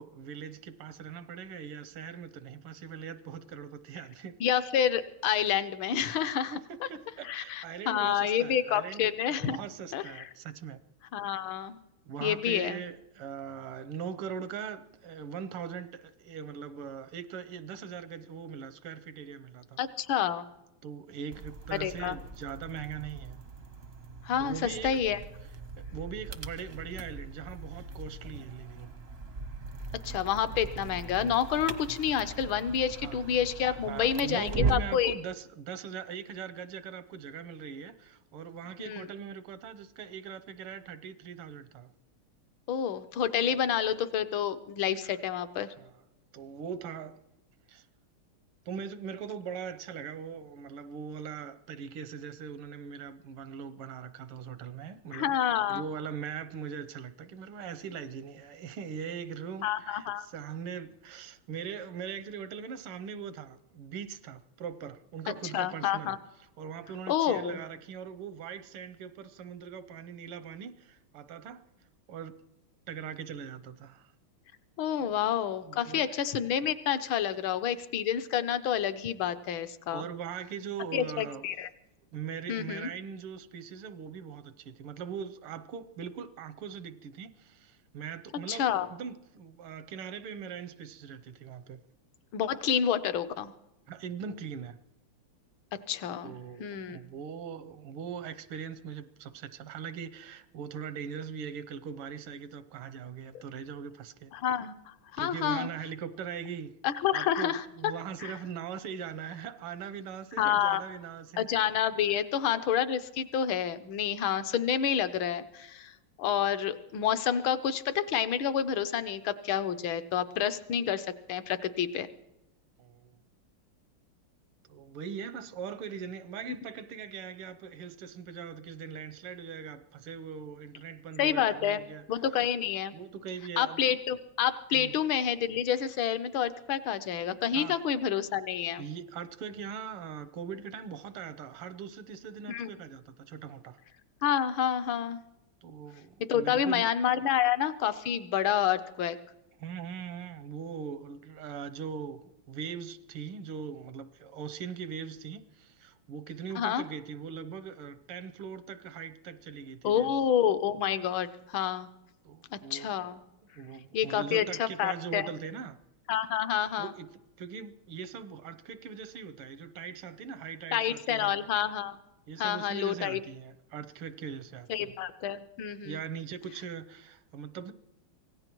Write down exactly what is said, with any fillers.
Village के पास रहना पड़ेगा या शहर में? तो नहीं पॉसिबल है, बहुत करोड़पति आदमी। या फिर आइलैंड में। हाँ ये भी एक ऑप्शन है, बहुत सस्ता है सच में। हाँ ये भी है। नौ करोड़ का वन थाउजेंड मतलब एक तो दस हजार का वो मिला, स्क्वायर फीट एरिया मिला था। अच्छा तो एक तरह से ज्यादा महंगा नहीं है। हाँ सस्ता ही है। वो भी एक बड़े बढ़िया आइलैंड जहाँ बहुत कॉस्टली है लिविंग। अच्छा वहाँ पे इतना महंगा? नौ करोड़ कुछ नहीं आजकल। वन बी एच के टू बी एच के आप मुंबई में जाएंगे तो आपको एक दस दस हजार एक हजार गज अगर आपको जगह मिल रही है। और वहाँ के एक होटल में मेरे को था जिसका एक रात का किराया थर्टी थ्री थाउजेंड था। ओह तो होटल ही बना लो तो फिर तो लाइफ सेट है वहाँ पर। तो वो था, तो मेरे को तो बड़ा अच्छा लगा वो, मतलब वो वाला तरीके से जैसे उन्होंने मेरा बंगलो बना रखा था उस होटल में। मतलब हाँ। वो वाला मैप मुझे अच्छा लगता कि मेरे को ऐसी लाइफ जीनी है। ये एक रूम हाँ, हाँ, हाँ। सामने मेरे मेरे एक्चुअली होटल में ना सामने वो था, बीच था प्रॉपर उनका खुद का पर्सनल। हाँ, हाँ। और वहाँ पे उन्होंने चेयर लगा रखी और वो व्हाइट सैंड के ऊपर समुद्र का पानी, नीला पानी आता था और टकरा के चला जाता था। ओह वाओ, काफी अच्छा। सुनने में इतना अच्छा लग रहा होगा, एक्सपीरियंस करना तो अलग ही बात है इसका। और वहाँ की जो मेरी मेराइन जो स्पीसीज है वो भी बहुत अच्छी थी, मतलब वो आपको बिल्कुल आंखों से दिखती थी। मैं तो अच्छा। मतलब एकदम किनारे पे मेराइन स्पीसीज रहती थी वहाँ पे। बहुत क्लीन वाटर होगा? एकदम क्लीन है। अच्छा तो वो वो एक्सपीरियंस मुझे सबसे अच्छा। हालांकि वो थोड़ा डेंजरस भी है कि कल को बारिश आएगी तो आप कहाँ जाओगे, अब तो रह जाओगे फंस के। हाँ हाँ हाँ। ना हेलीकॉप्टर आएगी, वहाँ सिर्फ नाव से ही जाना है, आना भी नाव से, हाँ, जाना भी नाव से, जाना भी है। तो हाँ थोड़ा रिस्की तो है। नहीं हाँ सुनने में ही लग रहा है। और मौसम का कुछ पता, क्लाइमेट का कोई भरोसा नहीं कब क्या हो जाए, तो आप ट्रस्ट नहीं कर सकते हैं प्रकृति पे। वही है बस, और कोई रीजन नहीं। बाकी प्रकृति का क्या है कि आप हिल स्टेशन पे जाओ तो किस दिन लैंडस्लाइड हो जाएगा, आप फंसे हुए हो, इंटरनेट बंद। सही बात है, वो तो कहीं नहीं है। वो तो कहीं भी है। आप प्लेटू आप प्लेटू में है, दिल्ली जैसे शहर में तो अर्थक्वेक आ जाएगा, कहीं का कोई भरोसा नहीं है। ये अर्थक्वेक यहाँ कोविड के टाइम बहुत आया था, हर दूसरे तीसरे दिन अर्थक्वेक आ जाता था छोटा मोटा। हाँ हाँ हाँ। तो ये तो अभी म्यांमार में आया ना, काफी बड़ा अर्थक्वेक। हम्म वो जो वेव्स थी, जो मतलब ओशियन की वेव्स थी, वो कितनी ऊपर हाँ? तक गई थी? वो लगभग टेन फ्लोर तक हाइट तक चली गई थी। ओह ओह माय गॉड। हाँ तो अच्छा, ये काफी अच्छा फैक्ट है। जो होटल थे ना, हाँ हाँ हाँ हाँ, क्योंकि ये सब अर्थक्वेक की वजह से ही होता है। जो टाइड्स आती है ना, हाई टाइड्स एंड ऑल, हाँ हाँ ये सब हाँ, लो टाइड है, अर्थक्वेक की वजह से आती है। सही बात है। या नीचे कुछ मतलब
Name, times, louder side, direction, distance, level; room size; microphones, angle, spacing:
voice 1, 0.0-4.4 6.5-6.6 6.9-9.1 9.4-10.8 12.1-19.8 20.8-23.4 24.4-25.0 25.8-28.9 33.0-33.2 33.7-41.9 43.5-43.6 45.0-45.2 45.8-45.9 46.3-47.2 47.7-47.9 48.7-55.4 55.7-66.2 66.6-71.6 72.1-72.4 72.9-74.1 75.6-76.2 79.9-81.5 82.1-91.8 93.9-94.8 96.2-104.3 105.2-106.8 107.1-111.5 112.1-112.2 122.8-123.1 124.7-132.0 132.9-134.0 134.7-135.0 137.5-137.8 138.8-143.8 145.6-146.9 149.6-160.2 162.3-162.9 163.6-165.8 166.8-171.4 172.3-175.0 175.8-177.7, right 7 dB, 80° right, 1.7 m, -41 dB
voice 2, 4.4-6.5 7.2-9.6 9.9-10.3 11.1-11.8 12.2-12.8 19.8-20.4 21.8-22.2 24.2-25.2 30.0-35.1 38.8-39.1 42.7-45.7 55.1-55.8 59.6-60.3 65.5-66.2 67.1-67.6 74.8-80.0 80.9-81.7 82.5-82.9 88.5-88.9 92.3-93.5 95.9-97.0 104.3-105.7 106.8-107.6 108.2-108.3 110.4-110.8 111.4-122.1 131.2-131.8 132.1-133.0 133.6-138.8 142.5-142.7 144.2-145.2 146.3-149.2 156.6-156.8 159.8-161.9 162.5-163.2 163.9-165.2 166.1-166.9 170.7-172.0 172.4-173.2 174.7-176.0, left 9 dB, 70° left, 1.4 m, -29 dB
sound 1, 21.3-35.0, right 4 dB, 60° right, 0.6 m, -39 dB
24.5 x 17.5 x 3.0 m
omnidirectional pair, 2.4 m